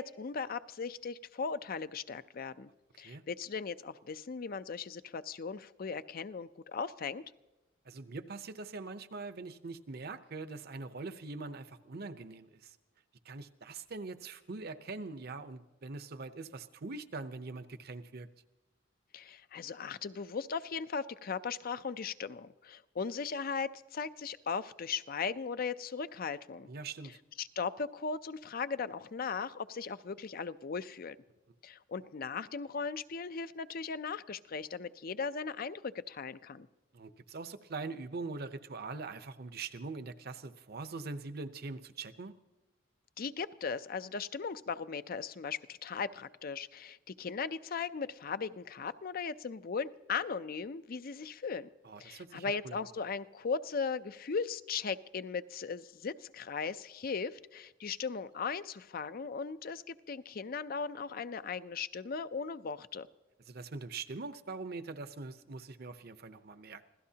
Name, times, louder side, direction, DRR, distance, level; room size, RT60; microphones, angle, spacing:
voice 1, 0.0-2.7 3.0-7.2 19.1-26.7 27.4-31.2 31.6-36.7 43.2-51.7 52.0-63.1, left 5 dB, 50° left, 14 dB, 0.5 m, -38 dB
voice 2, 7.8-12.8 13.2-18.3 26.7-27.2 36.9-42.4 51.8-52.8 63.5-66.8, right 3 dB, 55° right, 11 dB, 0.8 m, -43 dB
26.0 x 16.5 x 2.8 m, 1.1 s
head